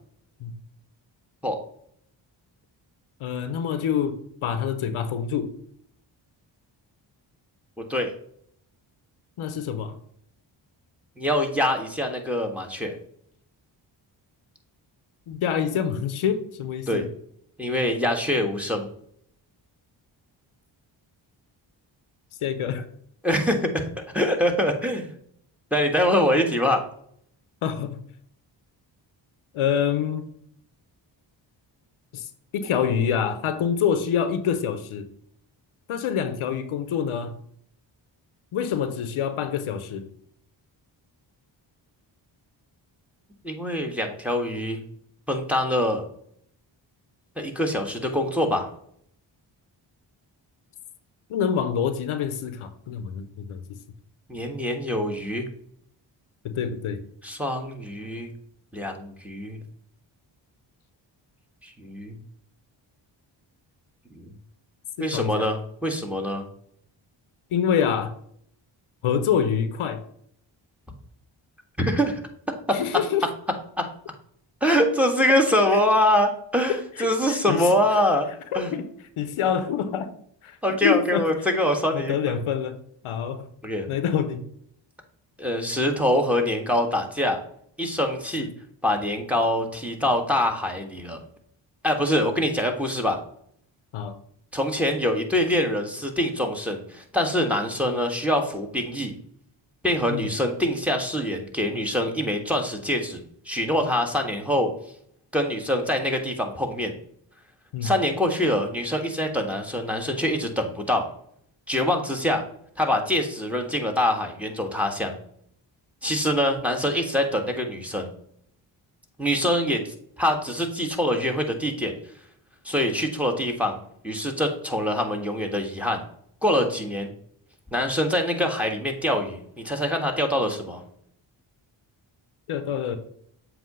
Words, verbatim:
哦，呃，那么就把他的嘴巴封住，不对，那是什么？你要压一下那个麻雀。压一下麻雀，什么意思？对，因为鸦雀无声。下一个，那你再问我一题吧。嗯，一条鱼啊，它工作需要一个小时，但是两条鱼工作呢，为什么只需要半个小时？因为两条鱼分担了那一个小时的工作吧。不能往逻辑那边思考，不能往那边逻辑思考。年年有余，不对不对，双鱼、两鱼、鱼，为什思考一下，么呢？为什么呢？因为啊，合作愉快。这是个什么啊？这是什么你啊你笑了吗？？OK OK，我这个我算我得你。两分了。好，OK，来到你。呃，石头和年糕打架，一生气把年糕踢到大海里了。哎，不是，我跟你讲个故事吧。好，从前有一对恋人私定终身，但是男生呢需要服兵役，便和女生定下誓言，给女生一枚钻石戒指，许诺她三年后跟女生在那个地方碰面。三嗯，年过去了，女生一直在等男生，男生却一直等不到。绝望之下，他把戒指扔进了大海，远走他乡。其实呢，男生一直在等那个女生，女生也她只是记错了约会的地点，所以去错了地方，于是这成了他们永远的遗憾。过了几年，男生在那个海里面钓鱼，你猜猜看他钓到了什么？钓到了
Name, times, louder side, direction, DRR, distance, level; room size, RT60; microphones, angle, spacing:
voice 1, 3.2-5.6 9.4-9.9 15.3-17.1 22.4-22.9 27.6-28.0 29.5-30.3 32.1-32.3 32.5-35.1 35.9-37.4 38.5-40.1 51.3-53.8 56.4-57.0 65.0-65.5 67.5-68.1 69.0-70.0 72.7-73.3 75.7-75.8 76.7-77.7 78.5-78.9 79.2-80.1 80.4-81.3 81.9-82.8 83.0-83.5 83.9-84.5 88.4-88.5 93.9-94.2 100.1-100.3 107.7-108.0 132.5-133.0, left 8 dB, 85° left, 11 dB, 0.7 m, -26 dB
voice 2, 11.2-12.9 16.9-17.1 17.6-18.9 23.2-23.8 24.1-25.1 25.7-26.8 43.4-44.8 45.3-46.0 47.4-48.7 54.3-55.5 57.2-58.3 58.7-59.6 61.6-62.2 64.1-64.3 65.0-66.4 71.8-72.2 72.7-72.8 73.8-73.9 74.6-78.3 78.5-78.7 80.6-82.3 83.6-83.9 85.4-87.4 87.8-88.5 88.8-91.2 91.8-93.2 94.5-99.1 99.8-104.7 105.3-106.9 107.8-111.1 111.7-112.4 112.8-115.2 116.0-118.1 119.2-119.8 120.2-121.9 122.6-123.8 124.0-126.0 126.4-127.1 127.7-130.8, left 1 dB, 5° right, 3 dB, 1.4 m, -24 dB
7.6 x 2.9 x 5.4 m, 0.66 s
cardioid pair, 55°, 49 cm